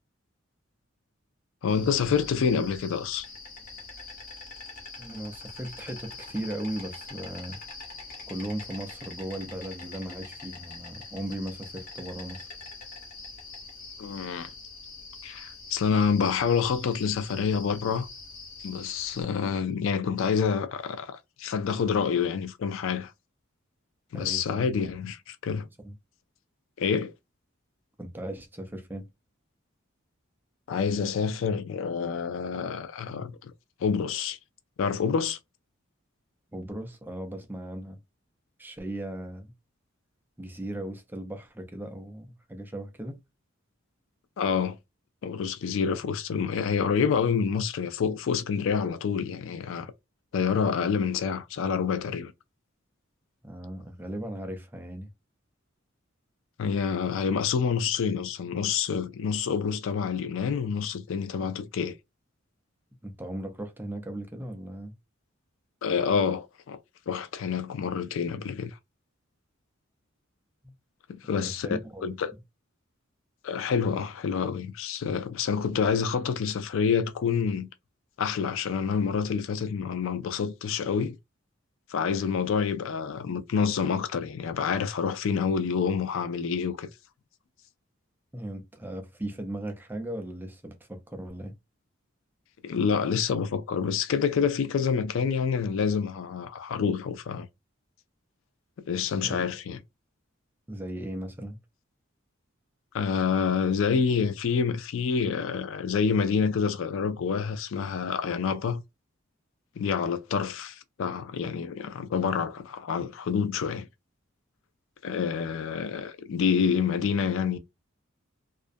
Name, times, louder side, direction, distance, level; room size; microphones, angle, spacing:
voice 1, 1.6-3.3 14.0-14.5 15.2-18.1 18.6-23.1 24.1-25.7 26.8-27.1 30.7-33.5 33.8-34.4 34.8-35.4 44.4-44.8 45.2-49.9 50.3-52.3 56.6-61.9 65.8-66.8 67.1-68.7 71.1-72.3 73.4-77.7 78.2-81.2 81.9-86.9 92.6-97.5 98.9-99.8 102.9-108.8 109.8-113.9 115.0-117.6, left 6 dB, 65° left, 0.4 m, -27 dB
Insect, 1.7-19.2, left 3 dB, 40° left, 0.8 m, -44 dB
voice 2, 5.0-7.6 8.3-12.5 24.1-24.6 25.5-25.6 25.8-25.9 28.0-29.1 36.5-38.0 38.6-39.5 40.4-43.2 53.4-55.1 63.0-64.9 70.6-70.7 71.3-72.4 88.3-91.5 99.2-99.4 99.7-99.8 100.7-101.6, right 1 dB, 10° right, 0.4 m, -37 dB
2.4 x 2.1 x 2.5 m
head